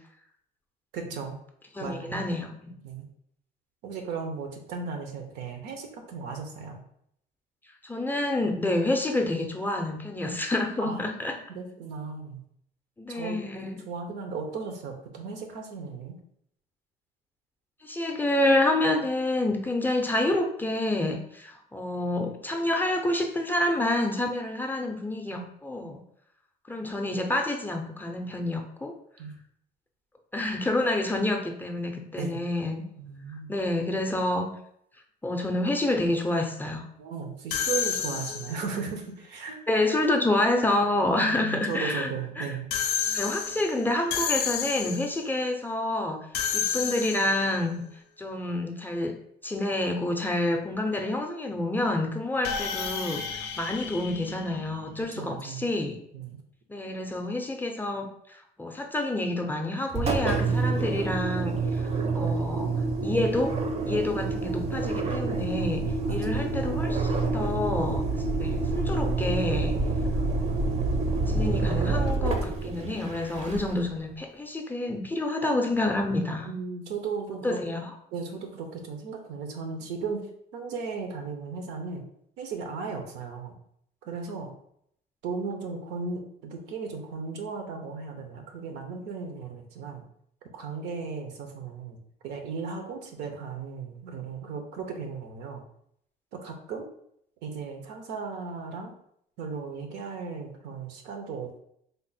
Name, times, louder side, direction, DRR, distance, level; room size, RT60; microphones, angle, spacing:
voice 1, 0.9-1.4 1.8-2.2 2.8-3.1 3.8-6.8 10.8-12.4 13.1-16.2 25.3-25.5 25.8-25.9 29.2-29.4 32.2-32.4 33.0-33.5 37.0-39.6 41.2-42.7 55.2-55.7 56.1-56.4 66.1-66.5 76.5-77.6 78.1-80.3 80.5-82.0 82.4-83.5 84.0-84.5 85.2-90.1 90.5-92.0 92.2-95.6 96.3-96.8 97.4-98.9 99.4-101.6, right 5 dB, 90° right, 4 dB, 0.7 m, -36 dB
voice 2, 1.7-2.6 7.8-11.3 13.0-13.9 17.8-26.0 26.7-29.0 30.3-32.8 33.5-34.5 35.2-36.8 39.7-42.1 42.4-42.5 43.1-46.3 46.5-47.8 48.2-49.1 49.4-56.0 56.7-61.9 62.1-62.7 63.0-63.6 63.9-65.8 66.1-68.0 68.4-69.8 71.3-76.5 77.4-77.9, left 1 dB, 10° left, 3 dB, 0.4 m, -28 dB
sound 1, 37.5-38.8 42.7-45.2 46.3-47.6 52.4-55.0, left 7 dB, 80° left, 0.5 m, -31 dB
Engine, 59.9-73.9, right 3 dB, 40° right, 0.5 m, -27 dB
3.4 x 2.0 x 4.0 m, 0.70 s
cardioid pair, 110°, 17 cm